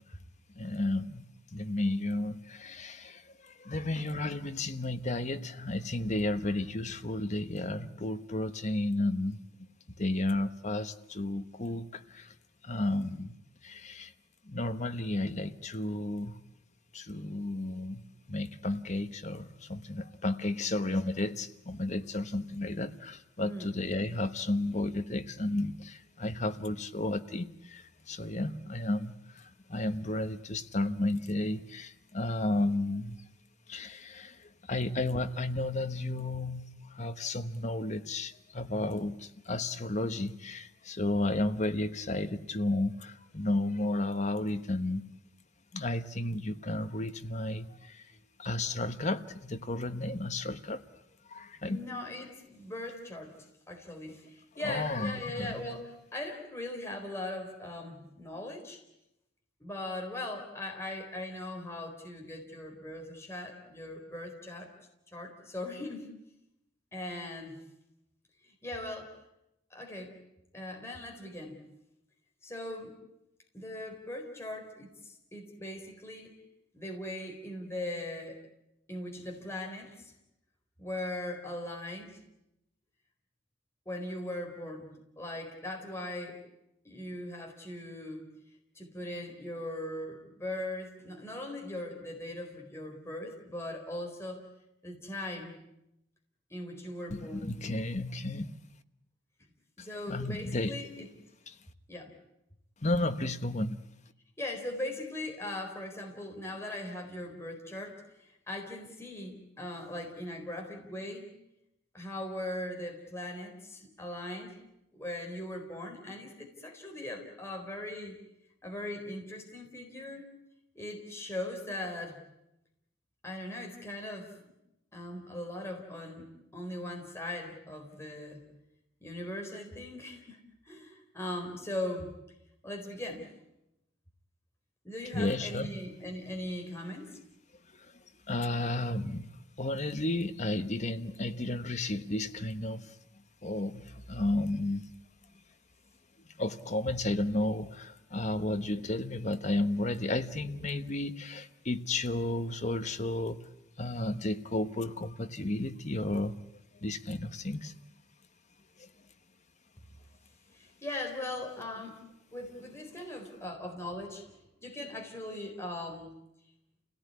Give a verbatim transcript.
Um, the major the major elements in my diet, I think they are very useful. They are poor protein and they are fast to cook. Um, Normally, I like to to make pancakes or something like pancakes, sorry, omelettes, omelettes or something like that. But Mm. today I have some boiled eggs and I have also a tea. So yeah, I am I am ready to start my day. Um, I I wa- I know that you have some knowledge about astrology, so I am very excited to know more about it, and I think you can read my astral card. Is the correct name astral card, right? No, it's birth chart actually. Yeah, Oh, yeah, yeah, yeah. Well, I don't really have a lot of um, knowledge, but well, I, I I know how to get your birth chart, your birth chart chart. Sorry, and yeah, well, okay. Uh, then let's begin. So the birth chart, it's it's basically the way in the in which the planets were aligned when you were born. Like that's why you have to to put in your birth, not, not only your the date of your birth, but also the time in which you were born. okay, okay. So Uh, basically, they, it yeah. no, no, please go on. Yeah, so basically, uh, for example, now that I have your birth chart, I can see, uh, like in a graphic way, how were the planets aligned when you were born, and it's, it's actually a, a very a very interesting figure. It shows that I don't know. It's kind of um, a lot of on only one side of the universe, I think. um, so let's begin. Do you have Yeah, sure. any any any comments? Um, Honestly, I didn't I didn't receive this kind of of um, of comments. I don't know uh, what you tell me, but I am ready. I think maybe it shows also uh, the couple compatibility or these kind of things. Yes, well, um, with with this kind of uh, of knowledge, you can actually um,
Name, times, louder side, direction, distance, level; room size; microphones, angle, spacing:
voice 1, 0.5-1.2 1.5-9.4 10.0-12.3 12.6-13.3 13.6-14.1 14.5-16.4 16.9-18.0 18.3-33.2 33.7-45.1 45.7-48.1 48.4-50.8 51.3-51.8 54.6-55.6 97.1-98.5 99.8-100.8 101.5-101.6 102.8-103.8 135.1-135.7 137.8-137.9 138.3-139.3 139.6-142.9 143.4-144.9 146.4-153.4 153.8-156.4 156.8-157.7 158.8-158.9, left 2 dB, 40° left, 1.2 m, -33 dB
voice 2, 23.4-23.8 51.6-53.3 53.7-58.8 59.6-64.7 65.1-66.0 66.9-67.6 68.4-69.1 69.7-70.1 70.5-71.6 72.4-73.0 73.5-76.4 76.7-78.4 78.9-80.1 80.8-82.2 83.9-86.4 86.8-88.3 88.7-94.4 94.8-95.6 96.5-97.5 99.8-101.1 101.9-102.1 104.4-111.3 111.9-114.6 114.9-118.2 118.6-120.3 120.7-122.2 123.2-124.3 124.9-128.5 129.0-132.1 132.6-133.3 134.8-137.2 160.5-162.0 162.3-166.1, left 1 dB, 15° left, 4.3 m, -40 dB
30.0 x 17.5 x 9.7 m
head